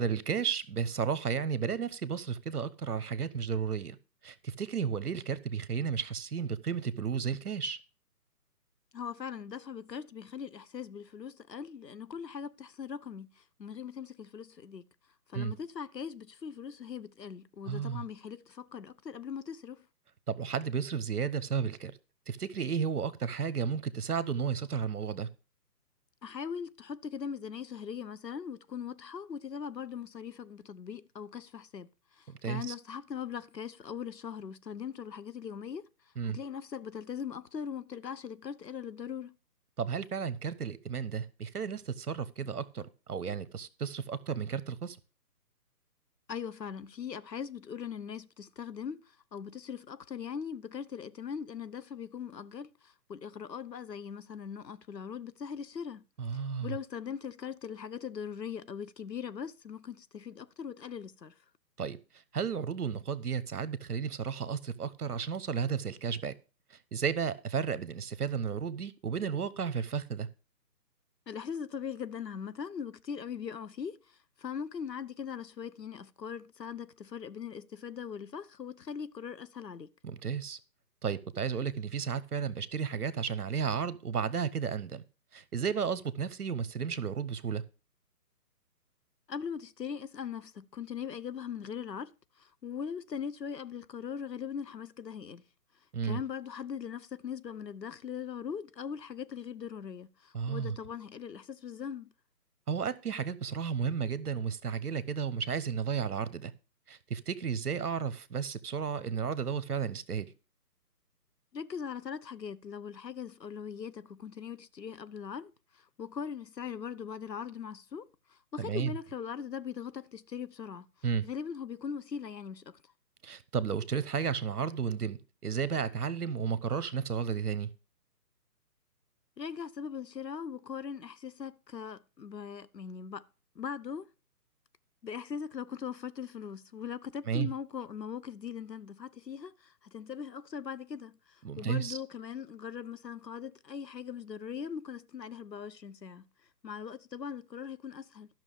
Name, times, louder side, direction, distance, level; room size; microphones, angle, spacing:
voice 1, 0.0-4.0 4.2-7.8 15.3-15.5 17.7-18.0 20.3-21.9 22.3-25.3 32.4-32.7 36.2-36.4 39.8-45.0 56.2-56.7 61.8-62.0 62.3-66.3 66.9-70.3 80.0-80.6 81.0-85.0 85.3-87.6 95.9-96.2 100.3-100.7 102.7-106.5 106.9-110.3 118.6-118.9 121.0-121.2 123.2-127.7 137.3-137.5 141.4-142.0, right 6 dB, 65° right, 1.0 m, -33 dB
voice 2, 8.9-14.8 15.3-19.9 26.2-35.9 36.2-39.4 46.3-56.0 56.3-61.3 71.3-79.9 89.3-95.4 96.0-102.1 111.5-120.9 121.2-122.8 129.4-133.2 133.5-134.1 135.0-146.2 146.6-148.3, left 7 dB, 85° left, 0.9 m, -40 dB
12.0 x 6.2 x 5.1 m
figure-of-eight pair, 145°, 48 cm